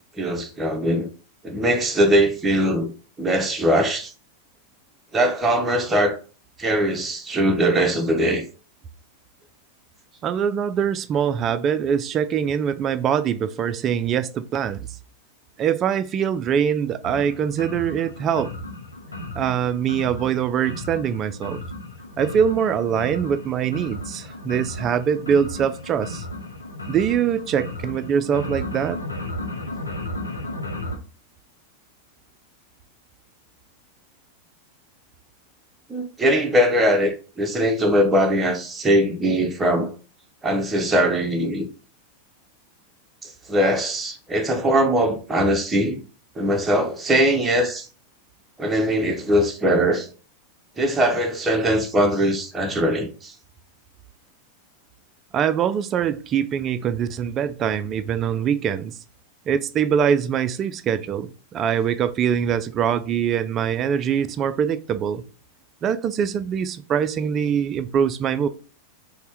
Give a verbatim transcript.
feels grounding. It makes the day feel less rushed. That calmer start carries through the rest of the day. Another small habit is checking in with my body before saying yes to plans. If I feel drained, I consider it help uh, me avoid overextending myself. I feel more aligned with my needs. This habit builds self trust. Do you check in with yourself like that? Getting better at it, listening to my body has saved me from unnecessary stress. It's a form of honesty with myself. Saying yes when I mean it feels better. This habit strengthens boundaries naturally. I've also started keeping a consistent bedtime even on weekends. It stabilizes my sleep schedule. I wake up feeling less groggy and my energy is more predictable. That consistently surprisingly improves my mood.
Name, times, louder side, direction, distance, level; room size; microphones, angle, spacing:
voice 1, 0.2-1.1 1.4-2.9 3.2-4.1 5.1-6.2 6.6-8.4 35.9-39.9 40.4-41.6 43.2-46.0 46.4-47.9 48.6-50.1 50.8-53.3, equal, 15° right, 0.8 m, -21 dB
voice 2, 10.2-14.9 15.6-18.5 19.4-21.6 22.2-26.2 26.9-29.0 55.3-58.9 59.5-65.2 65.8-68.5, right 8 dB, 30° right, 0.3 m, -23 dB
sound 1, 17.0-31.0, left 1 dB, 75° left, 0.7 m, -34 dB
4.1 x 2.2 x 3.3 m
figure-of-eight pair, 90°, 0 cm